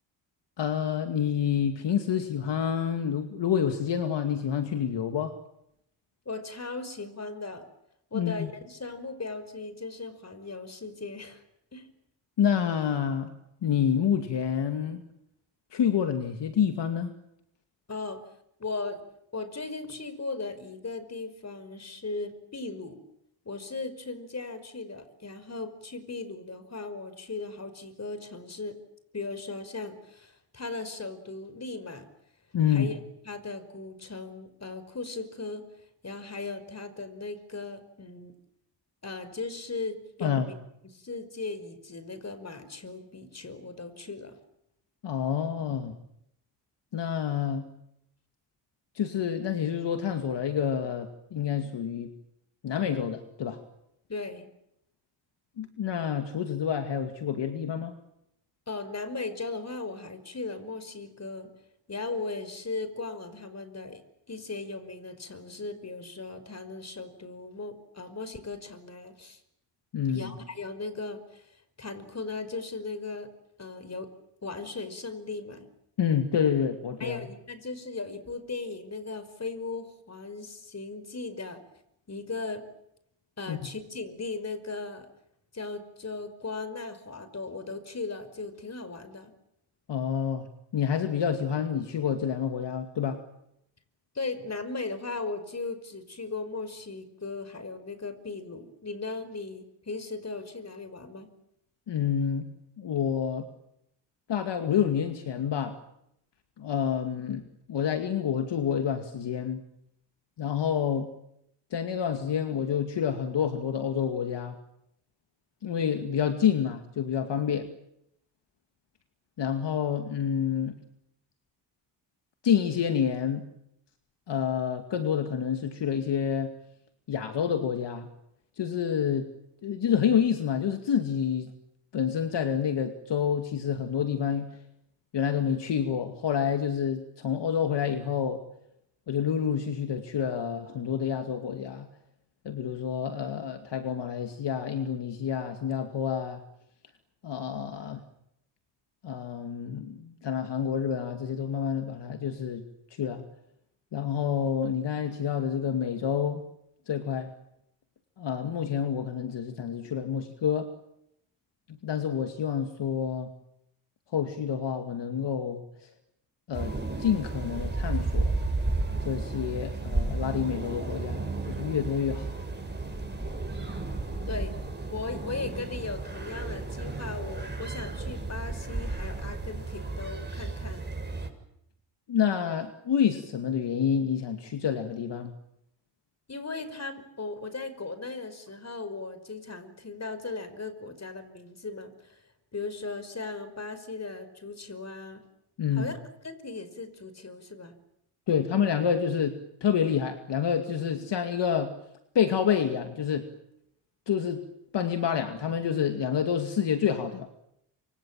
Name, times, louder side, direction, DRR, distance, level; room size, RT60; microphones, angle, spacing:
voice 1, 0.6-5.3 8.1-8.5 12.4-13.3 13.6-15.0 15.7-17.1 32.5-32.9 40.2-40.5 45.0-46.0 46.9-47.7 48.9-52.1 52.6-53.6 55.6-57.9 69.9-70.3 76.0-77.2 83.5-83.6 89.9-90.5 90.7-93.2 101.9-102.5 102.8-103.5 104.3-105.8 106.6-109.6 110.4-111.1 111.7-114.6 115.6-117.7 119.4-120.8 122.4-123.4 124.3-126.5 127.1-128.1 128.6-129.3 129.6-131.5 131.9-134.5 135.1-138.4 139.1-141.9 142.4-146.4 147.2-148.0 149.0-152.6 152.9-153.3 153.9-156.4 156.9-157.3 158.2-160.7 161.7-163.3 164.1-165.9 166.5-166.7 167.0-168.4 169.0-172.3 182.1-185.3 195.6-195.9 198.3-201.7 202.1-203.3 204.1-204.4 204.7-207.3, left 8 dB, 65° left, 6 dB, 2.4 m, -28 dB
voice 2, 6.3-7.6 8.1-11.4 11.7-11.9 17.9-18.3 18.6-19.0 19.3-23.0 23.5-28.8 29.1-32.1 32.7-32.9 33.3-35.7 36.0-38.3 39.0-40.5 40.9-44.4 54.1-54.5 58.7-61.5 61.9-64.0 64.3-69.4 70.1-73.3 73.6-74.1 74.4-75.7 77.0-81.6 82.1-82.6 83.4-85.1 85.5-89.3 94.1-101.3 174.3-174.5 174.9-180.8 186.3-192.2 192.5-195.2 195.7-196.0 196.2-197.7, left 3 dB, 35° left, 12 dB, 5.5 m, -37 dB
sound 1, 166.5-181.3, right 2 dB, 20° right, 7.0 m, -33 dB
28.0 x 27.0 x 7.6 m, 0.78 s
supercardioid pair, 55°, 45 cm